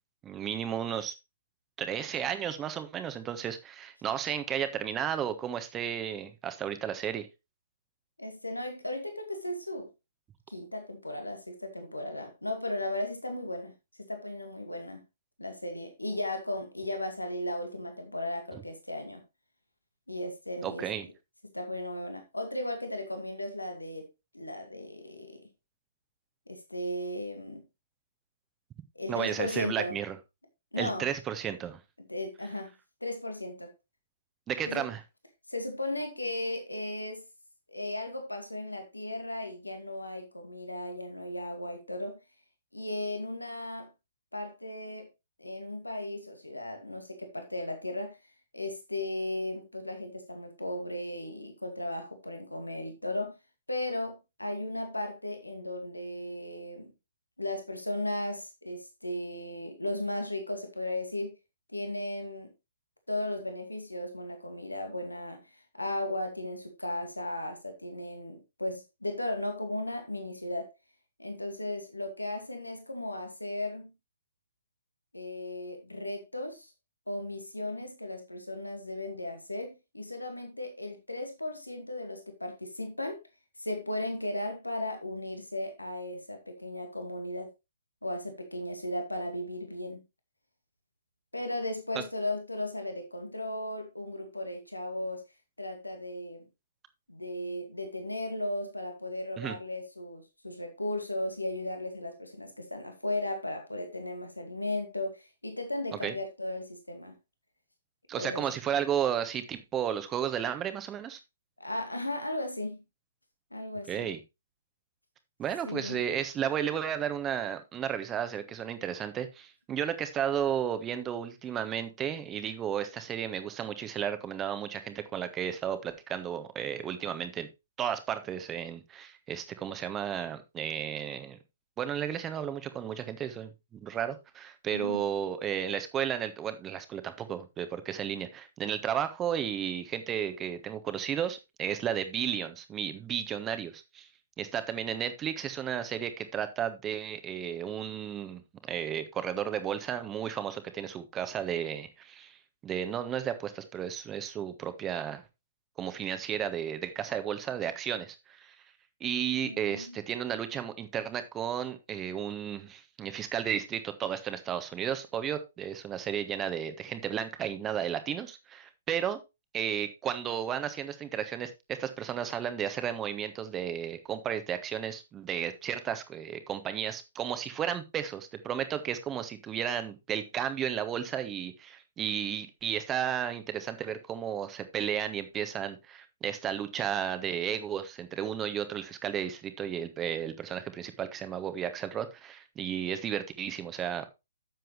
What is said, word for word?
mínimo unos trece años más o menos, entonces no sé en qué haya terminado o cómo esté hasta ahorita la serie. Este, no, ahorita creo que está en su quinta temporada, sexta temporada. No, pero la verdad sí está muy buena. Se está poniendo muy buena la serie. Y ya con, y ya va a salir la última temporada, creo que este año. Y este, Ok, entonces se está poniendo muy buena. Otra igual que te recomiendo es la de, la de, este, el no tres vayas a por decir Black ciento Mirror. El No, tres por ciento. de- ajá, tres por ciento. ¿De qué Se, sup- trama? Se supone que es eh, algo pasó en la tierra y ya no hay comida, ya no hay agua y todo. Y en una parte, en un país o ciudad, no sé qué parte de la tierra, este, pues la gente está muy pobre y con trabajo pueden comer y todo. Pero hay una parte en donde las personas, este, los más ricos, se podría decir, tienen todos los beneficios, buena comida, buena agua, tienen su casa, hasta tienen, pues, de todo, ¿no? Como una mini ciudad. Entonces, lo que hacen es como hacer eh, retos o misiones que las personas deben de hacer y solamente el tres por ciento de los que participan se pueden quedar para unirse a esa pequeña comunidad o a esa pequeña ciudad para vivir bien. Pero después Pues, todo, todo sale de control, un grupo de chavos trata de, de detenerlos para poder ujú. robarles sus, sus recursos y ayudarles a las personas que están afuera para poder tener más alimento y tratan de Ok. cambiar todo el sistema. O sea, como si Es, fuera algo así tipo los Juegos del Hambre, más o menos. a- ajá, algo así, algo así. Ok. Bueno, pues Sí. eh, es, la voy, le voy a dar una, una revisada, se ve que suena interesante. Yo lo que he estado viendo últimamente, y digo, esta serie me gusta mucho y se la he recomendado a mucha gente con la que he estado platicando eh, últimamente en todas partes, en este, ¿cómo se llama? Eh, bueno, en la iglesia no hablo mucho con mucha gente, eso es raro, Ujú. pero eh, en la escuela, en el, bueno, en la escuela tampoco, eh, porque es en línea. En el trabajo y gente que tengo conocidos, es la de Billions, mi, Billonarios. Está también en Netflix, es una serie que trata de eh, un eh, corredor de bolsa muy famoso que tiene su casa de, de no, no es de apuestas, pero es, es su propia como financiera de, de casa de bolsa de acciones. Y este tiene una lucha mu- interna con eh, un eh, fiscal de distrito, todo esto en Estados Unidos, obvio, es una serie llena de, de gente blanca y nada de latinos, pero eh, cuando van haciendo esta interacción, es- estas personas hablan de hacer de movimientos de compras de acciones de ciertas eh, compañías como si fueran pesos. Te prometo que es como si tuvieran el cambio en la bolsa y, y, y está interesante ver cómo se pelean y empiezan esta lucha de egos entre uno y otro, el fiscal de distrito y el, el personaje principal que se llama Bobby Axelrod, y es divertidísimo, o sea.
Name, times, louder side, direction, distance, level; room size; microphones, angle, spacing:
voice 1, 0.2-1.1 1.8-7.3 20.6-21.1 29.1-30.2 30.8-31.8 34.5-35.0 91.9-92.0 99.4-99.6 106.0-106.1 108.1-111.2 113.9-114.2 115.4-127.5 127.8-131.4 131.8-133.5 133.8-144.1 144.4-148.4 148.7-152.4 152.6-155.2 155.8-158.5 159.0-169.2 169.5-194.1, right 9 dB, 15° right, 1.3 m, -33 dB
voice 2, 8.2-9.9 10.5-13.7 14.1-15.0 15.4-19.2 20.1-20.9 21.5-25.4 26.5-27.6 29.0-30.0 30.7-31.1 32.1-32.7 33.0-33.7 34.7-34.9 35.5-37.2 37.7-42.2 42.7-43.9 44.3-45.1 45.4-48.2 48.5-53.3 53.7-56.9 57.4-61.4 61.7-62.5 63.1-70.7 71.2-73.9 75.1-76.7 77.1-83.2 83.6-87.5 88.0-90.0 91.3-95.2 95.6-96.4 97.1-107.1 108.1-108.4 111.6-112.8 113.5-114.1 115.7-116.1 134.7-135.1 159.4-160.0, left 1 dB, 85° left, 2.2 m, -36 dB
10.5 x 7.6 x 3.2 m
figure-of-eight pair, 125°, 0 cm